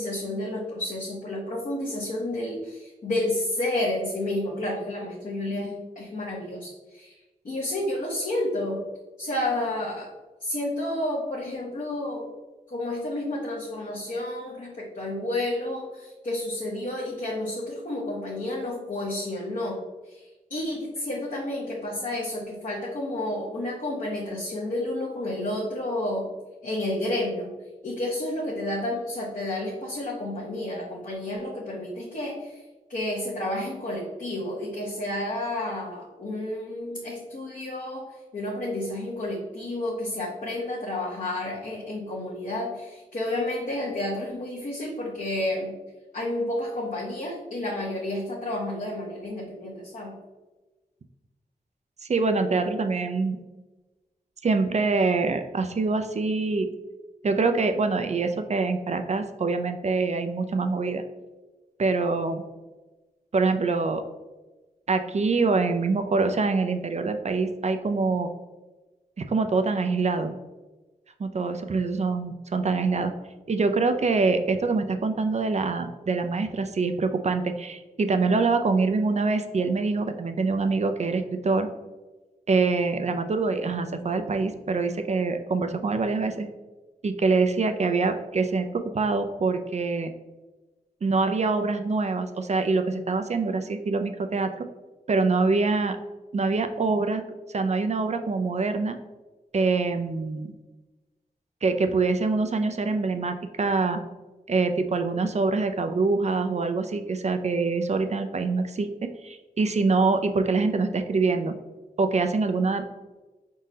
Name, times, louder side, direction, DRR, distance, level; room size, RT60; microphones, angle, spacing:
voice 1, 0.0-7.2 7.4-8.8 9.2-10.1 10.4-12.3 12.7-19.8 20.1-26.3 26.6-27.5 27.8-32.6 32.9-45.7 46.1-50.1, left 1 dB, 60° left, -6 dB, 1.1 m, -30 dB
voice 2, 52.1-53.4 54.4-56.7 57.2-61.0 61.8-62.4 63.3-64.0 64.9-68.3 69.3-70.4 71.2-73.1 73.5-81.7 82.5-86.5 87.0-90.1 91.0-94.7 95.1-96.0 96.3-97.2 97.5-99.0 99.5-100.5 101.6-104.0 104.5-111.5 112.0-112.9, right 3 dB, 45° right, 7 dB, 0.5 m, -25 dB
5.0 x 3.8 x 2.7 m, 1.1 s
wide cardioid pair, 75°, 16 cm